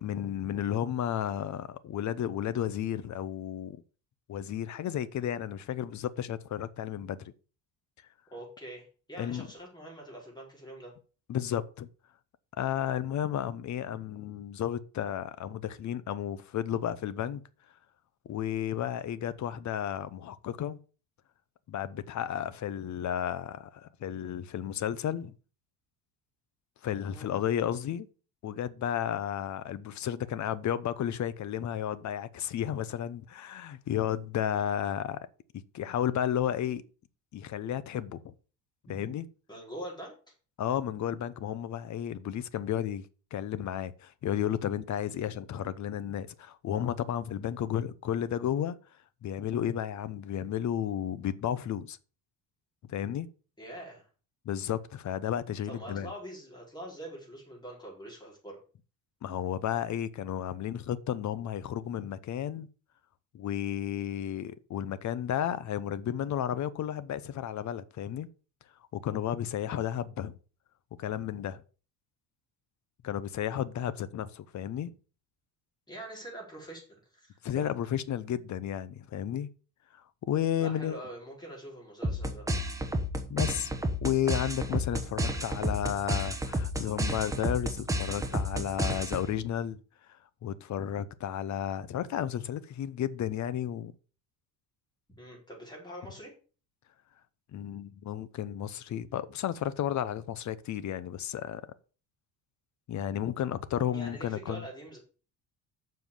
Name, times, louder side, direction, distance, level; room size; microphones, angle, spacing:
voice 1, 0.0-3.8 4.3-7.3 9.2-9.5 11.3-11.9 12.6-17.4 18.3-20.8 21.7-25.3 26.8-28.1 28.4-35.3 35.7-36.8 37.3-38.3 38.9-39.2 40.6-43.1 43.3-48.8 49.2-52.0 52.9-53.3 54.5-56.1 59.2-62.7 63.3-68.3 68.9-70.4 71.0-71.6 73.0-74.9 77.4-79.5 80.2-81.0 83.3-83.7 84.0-89.8 90.4-93.9 97.5-101.6 102.9-104.6, left 10 dB, 45° left, 0.8 m, -33 dB
voice 2, 8.3-10.9 27.1-27.3 38.9-39.0 39.5-40.1 53.6-54.1 55.7-58.6 75.9-77.6 80.6-82.5 95.2-96.3 103.9-105.0, right 1 dB, 10° left, 5.0 m, -44 dB
sound 1, 82.0-89.5, equal, 10° right, 1.1 m, -32 dB
7.3 x 5.9 x 7.0 m
cardioid pair, 150°, 41 cm